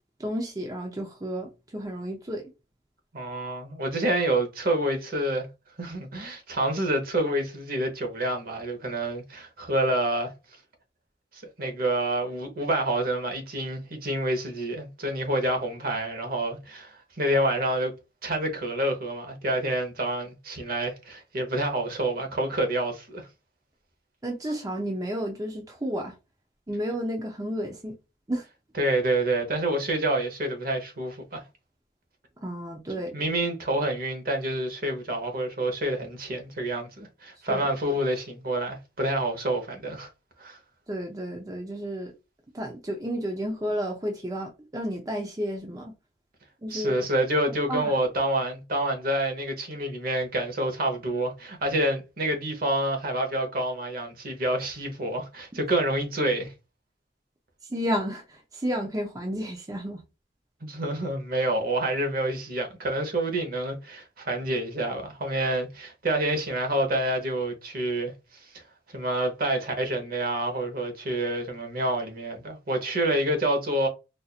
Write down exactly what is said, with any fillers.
东西，然后就喝，就很容易醉。嗯，我之前有测过一次，尝试着测过一次自己的酒量吧，就可能喝了是那个五五百毫升嘛，一斤一斤威士忌，珍妮获加红牌，然后那天晚上就掺着可乐喝嘛，第二天早上醒来也不太好受吧，口渴的要死。那至少你没有就是吐啊，你没有那个很恶心。对对对，但是我睡觉也睡得不太舒服吧，嗯，对，明明头很晕，但就是睡不着，或者说睡得很浅，这个样子，反反是，复复的醒过来，不太好受，反正。对对对，就是它就因为酒精喝了会提高让你代谢什么，就是是是，就就跟我当晚当晚在那个青旅里面感受差不多，而且那个地方海拔比较高嘛，氧气比较稀薄，就更容易醉。吸氧，吸氧可以缓解一下吗？没有，我还是没有吸氧，可能说不定能缓解一下吧。后面第二天醒来后，大家就去什么拜财神的呀，或者说去什么庙里面的。我去了一个叫做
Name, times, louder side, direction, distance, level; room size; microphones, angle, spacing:
voice 1, 0.2-2.5 24.2-26.1 26.7-27.9 28.3-28.4 32.4-33.1 37.5-37.6 40.9-42.1 42.5-45.9 46.6-47.0 47.7-47.9 57.7-60.0, equal, 20° right, 0.6 m, -31 dB
voice 2, 3.1-5.5 5.8-10.3 11.3-17.9 18.2-23.3 28.8-31.4 33.1-40.1 40.4-40.6 46.7-56.5 60.6-68.1 68.9-73.9, right 1 dB, 55° right, 1.0 m, -28 dB
4.2 x 2.6 x 2.4 m
head